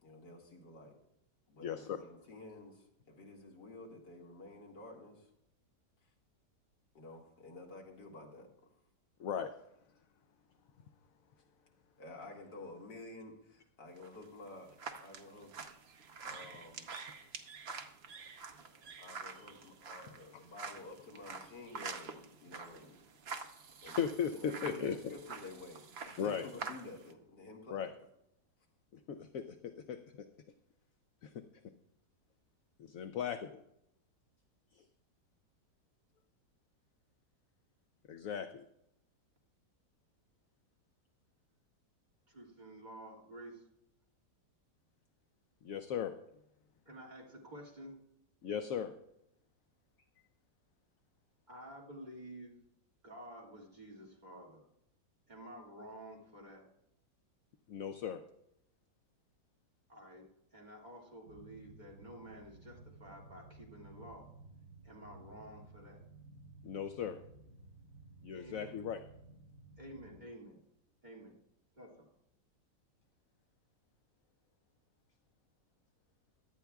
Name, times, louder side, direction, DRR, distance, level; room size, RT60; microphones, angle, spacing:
voice 1, 0.0-0.9 1.5-5.3 6.9-8.5 12.0-14.7 15.0-15.5 16.2-16.9 19.0-23.0 23.8-28.0, left 2 dB, 85° left, -1 dB, 2.6 m, -51 dB
voice 2, 1.6-2.0 9.2-9.5 24.0-25.1 26.2-26.5 27.7-27.9 28.9-30.3 31.2-31.3 32.9-33.6 34.7-34.8 38.1-38.6 45.6-46.1 48.4-48.9 57.7-58.2 66.6-67.2 68.2-69.0, left 8 dB, 65° left, 8 dB, 0.9 m, -37 dB
sound 1, 14.0-27.1, right 5 dB, 50° right, 0.9 m, -47 dB
voice 3, 42.3-43.6 46.9-48.0 51.5-52.6 53.0-54.6 55.3-56.6 59.9-60.3 60.5-64.3 64.8-66.0 68.3-68.8 69.8-70.6 71.0-71.3 71.8-72.1, right 1 dB, 25° right, -2 dB, 2.2 m, -51 dB
sound 2, 61.2-70.2, right 3 dB, 70° right, 3.7 m, -56 dB
17.0 x 11.5 x 2.4 m, 0.80 s
omnidirectional pair, 1.8 m